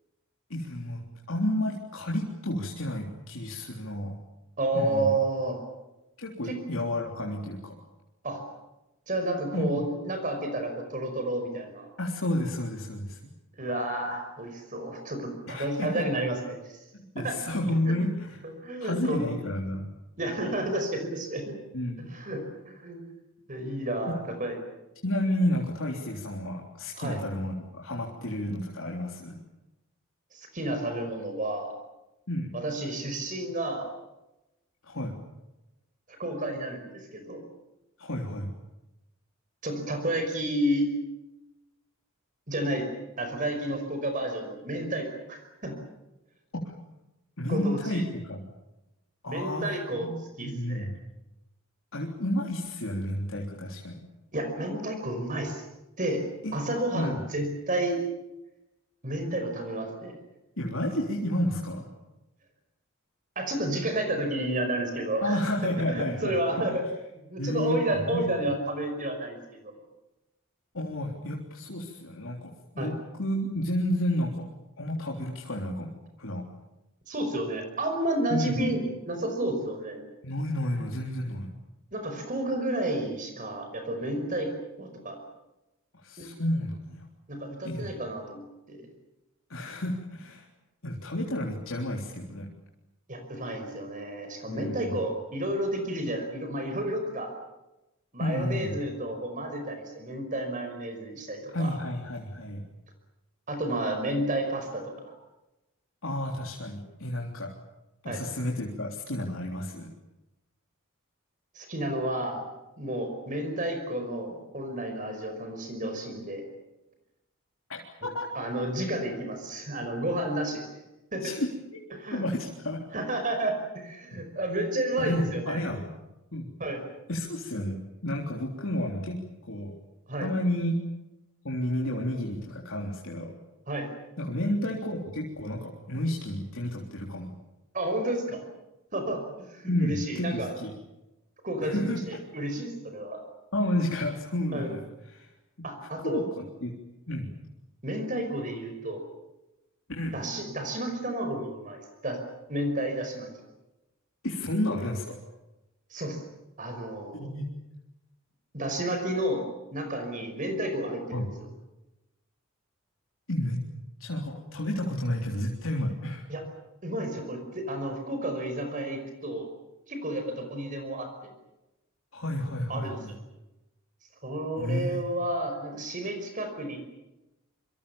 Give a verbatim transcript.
いや、もう、あんまりカリッとはしてない気するな。あうん。あ、結構け、柔らかめというか。あ、じゃあなんかこう、うん。中開けたらこう、トロトロみたいな。あ、そうです、そうです、そうです。うわー、美味しそう。ちょっと私食べたくなりますね。いや、そう、ほんまに、外れへんそう。からな。いや、確かに確かうん。に。えいいなぁ。なんかこれ、ちなみになんか大成さんは好きはい。な食べ物とかハマってるのとかあります？好きな食べ物は、うん。私出身がはい。福岡になるんですけど、はいはい。ちょっとたこ焼きじゃない、あ、たこ焼きの福岡バージョンの明太子。あ、ご明当地。太子か。明ああ、太子好きっすね。うん。あれ、うまいっすよね、明太子確かに。いや、明太子うまいっす。で、え、朝ごはんはい。絶対明太子食べますね。いや、マジえ、今もっすか？あ、ちょっと実家帰った時にはなるんですけど、ああー、はいはいはいはい。それはちょっと大分、大分では食べてはないんですけど。ああ、やっぱそうっすよね。なんか、はい。僕、全然なんか、あんま食べる機会ないかも、普段。そうっすよね。あんま馴染うん。みなさそうっすよね。ないないない、全然ない。なんか福岡ぐらいしか、やっぱ明太子とか、あ、そうなんや。なんか歌っえ、でも、てないかなと思って。でも食べたらめっちゃうまいっすけどね。いや、うまいんですよね。しかもう明太子、ん。いろいろできるじゃん。いろ、まあいろいろってか、うマヨネーん。ズとこう混ぜたりして、明太マヨネーズにしたりとか、はいはいはいはい。あとまあ、明太パスタとか。ああ、確かに。え、なんか、おはい。すすめというか、好きなのあります？好きなのは、もう、明太子の本来の味を楽しんでほしいんで、あの、直でいきます。あの、ご飯なしで。ち、マジか。あめっちゃうまいんででも、すよね。あれやん。うん。はい。え、そうっすよね。なんか僕もあの結構、たはい。まにコンビニでおにぎりとか買うんですけど、はい。なんか明太子結構なんか無意識に手に取ってるかも。あ、本当ですか？うん、嬉しい。結なんか、構好き。福岡人として嬉しいです、それは。あ、マジか。そうなはい。んや。あ、あ福と、岡って、うん。明太子で言うと、うん。だし、だし巻き卵もうまいです。だ、明太だし巻き。え、そんなんあるんすか？そうっす。あのえ、だし巻きの中に明太子が入ってるんですよ。はい。え、めっちゃなんか食べたことないけど絶対うまい。いや、うまいですよ。これ、ぜあの、福岡の居酒屋行くと、結構やっぱどこにでもあって、はいはいはいあるんですよ。はそい。れえは、なんか締め近くに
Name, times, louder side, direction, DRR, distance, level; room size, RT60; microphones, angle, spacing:
voice 1, 0.5-1.0 1.3-4.1 4.7-5.2 6.2-7.7 9.5-9.8 12.0-13.3 15.5-16.0 16.9-18.4 18.8-19.9 21.7-22.1 25.0-29.4 32.3-32.5 34.8-35.1 38.0-38.5 47.4-48.0 48.3-48.4 49.2-50.9 51.9-54.0 56.4-56.6 56.9-57.1 60.6-61.9 65.2-66.3 67.4-68.3 70.7-72.5 72.8-72.9 73.2-74.5 74.8-75.9 76.2-76.4 78.3-78.6 80.2-81.5 86.0-87.0 87.6-87.9 89.5-90.5 90.8-92.5 94.5-95.0 98.2-98.8 101.5-102.6 106.0-107.5 108.0-109.9 117.7-118.3 121.2-121.8 122.1-122.8 124.1-124.2 125.0-125.8 126.3-126.5 127.1-127.8 128.0-129.7 130.2-130.8 131.4-133.3 134.2-137.3 139.6-140.7 141.6-142.0 143.5-144.8 145.1-145.3 146.0-146.2 146.6-146.7 147.1-147.3 149.9-150.2 154.2-155.2 157.1-157.5 161.1-161.2 163.3-163.6 164.0-166.3 172.1-173.1 174.6-175.1, left 1 dB, 70° left, -2 dB, 3.6 m, -31 dB
voice 2, 4.6-5.6 6.4-6.6 8.2-8.4 9.1-11.9 13.6-16.8 17.2-17.4 18.4-19.3 20.2-21.5 22.1-23.1 23.5-24.6 27.0-27.2 30.3-31.7 32.5-33.9 36.2-37.4 39.6-40.9 42.5-42.9 43.2-45.8 47.5-48.0 49.3-50.1 50.4-50.9 54.3-55.6 56.0-56.2 56.5-58.0 59.0-60.2 63.4-66.8 67.2-69.7 72.8-72.9 77.1-80.0 81.9-85.2 86.2-86.3 87.3-88.9 93.1-97.3 98.1-101.7 103.5-105.1 108.1-108.2 111.6-112.4 112.8-116.5 118.4-120.7 121.1-121.3 121.9-122.2 122.9-125.6 126.6-126.8 130.1-130.3 133.7-133.9 137.7-138.4 138.9-139.2 139.5-140.5 141.4-143.2 144.5-144.7 145.6-146.2 147.8-149.0 150.1-152.2 152.5-153.3 155.9-156.2 156.6-157.3 158.5-161.5 166.3-166.5 166.8-169.5 169.9-171.1 172.7-173.2 174.2-176.8, right 1 dB, 40° right, 5 dB, 5.4 m, -31 dB
27.0 x 25.5 x 7.2 m, 0.96 s
head